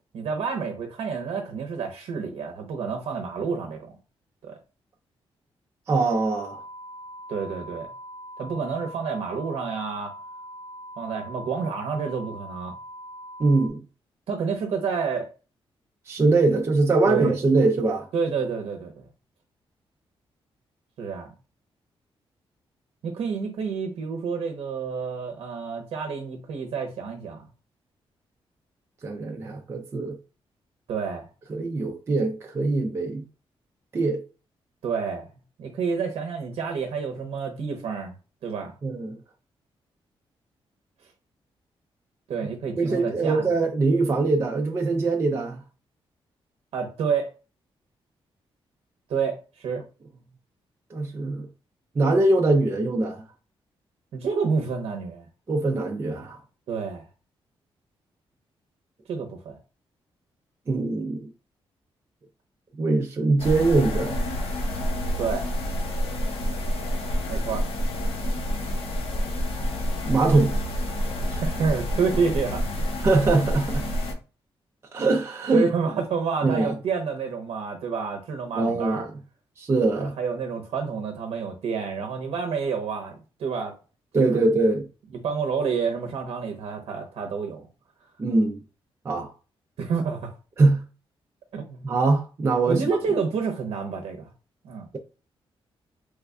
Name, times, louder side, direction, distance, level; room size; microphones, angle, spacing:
voice 1, 0.1-3.9 4.4-4.6 7.3-7.9 8.4-10.1 11.0-12.8 14.3-15.3 17.1-17.3 18.1-19.0 21.0-21.3 23.0-27.4 30.9-31.3 34.8-35.3 35.6-38.1 38.4-38.7 42.3-43.5 46.7-47.3 49.1-49.8 54.1-55.3 56.7-57.0 59.1-59.6 65.2-65.5 67.3-67.6 71.4-72.6 75.5-79.1 79.9-83.7 84.1-84.4 85.1-87.7 89.8-90.3 91.5-91.8 92.7-94.3 94.6-94.9, right 5 dB, 75° right, 0.7 m, -29 dB
voice 2, 5.9-6.6 13.4-13.8 16.1-18.1 29.0-30.2 31.5-33.2 33.9-34.2 38.8-39.2 42.8-45.6 50.9-51.5 52.0-53.2 55.5-56.4 60.7-61.3 62.8-64.2 70.0-70.5 71.3-71.4 73.0-73.9 74.9-75.7 76.4-76.7 78.6-79.0 79.6-80.2 84.1-84.9 88.2-88.6 89.0-89.3 90.6-90.8 91.8-92.9, right 3 dB, 25° right, 0.4 m, -22 dB
sound 1, 6.2-13.7, equal, 50° left, 1.3 m, -42 dB
sound 2, 63.4-74.1, equal, 75° left, 0.8 m, -28 dB
3.2 x 2.2 x 3.5 m
wide cardioid pair, 175°, 10 cm